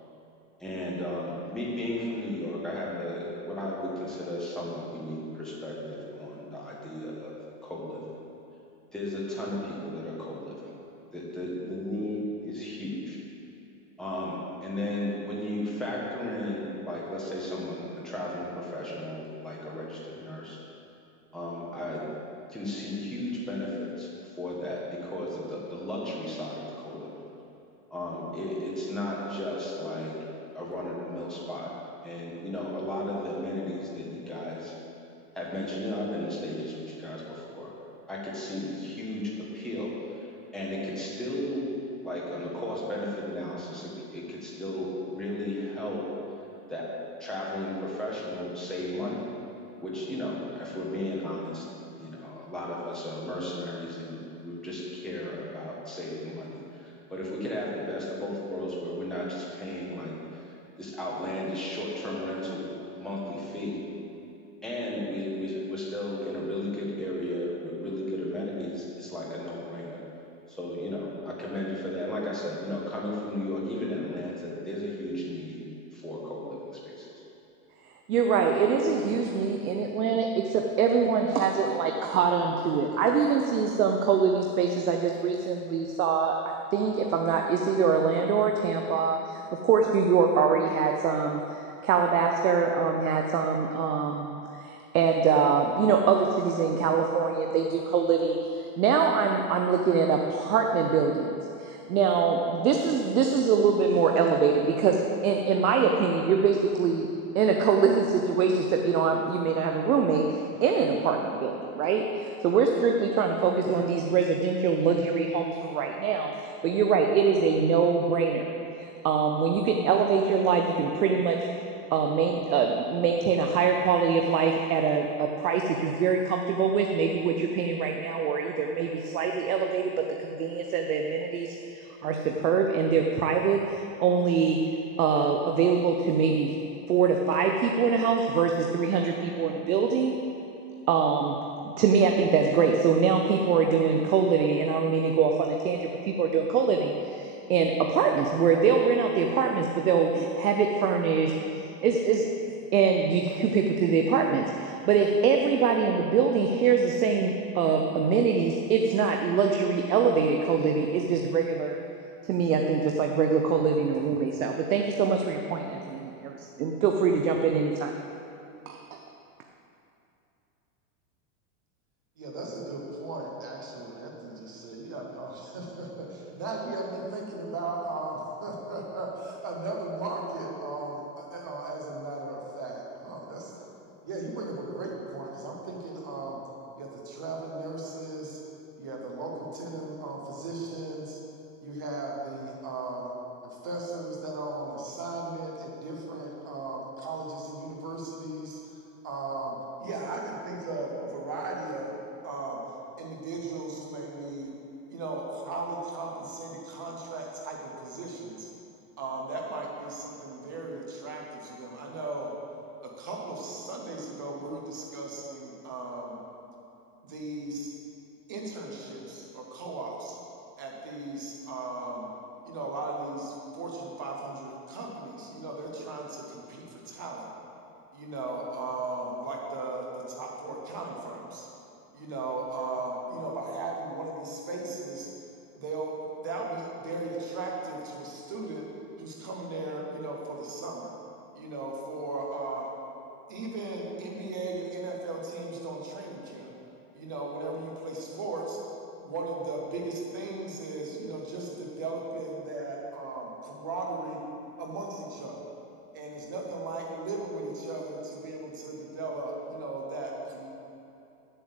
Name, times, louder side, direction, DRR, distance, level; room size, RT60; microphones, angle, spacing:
voice 1, 0.6-7.4 7.6-8.0 8.9-10.7 11.1-13.2 14.0-20.6 21.3-22.1 22.5-27.1 27.9-30.2 30.5-31.7 32.0-34.7 35.3-37.7 38.1-40.2 40.5-41.7 42.0-46.1 46.7-46.9 47.2-49.2 49.8-51.6 52.0-60.4 60.8-62.7 63.0-63.8 64.6-70.0 70.5-75.6 75.9-77.1, left 1 dB, ahead, -6 dB, 1.4 m, -34 dB
voice 2, 78.1-94.3 94.6-101.3 101.6-107.1 107.3-118.5 118.8-121.4 121.9-129.9 130.2-134.7 135.0-136.5 136.9-140.2 140.9-141.4 141.6-151.4 151.8-152.3 152.7-161.8 162.2-167.9 168.7-169.0, right 6 dB, 65° right, 3 dB, 0.9 m, -24 dB
voice 3, 172.2-183.5 184.0-186.4 186.8-188.4 188.8-191.2 191.6-193.1 193.4-198.6 199.0-201.9 202.2-202.6 203.0-204.5 204.9-208.5 209.0-212.3 212.8-216.2 217.0-217.8 218.3-220.2 220.6-222.1 222.5-227.3 227.9-231.5 231.9-235.1 235.6-238.6 239.0-240.9 241.3-242.7 243.3-246.5 246.9-248.6 249.0-254.2 254.6-255.4 255.9-260.5, right 2 dB, 15° right, -1 dB, 0.3 m, -36 dB
7.9 x 7.8 x 7.7 m, 2.8 s
supercardioid pair, 165°, 46 cm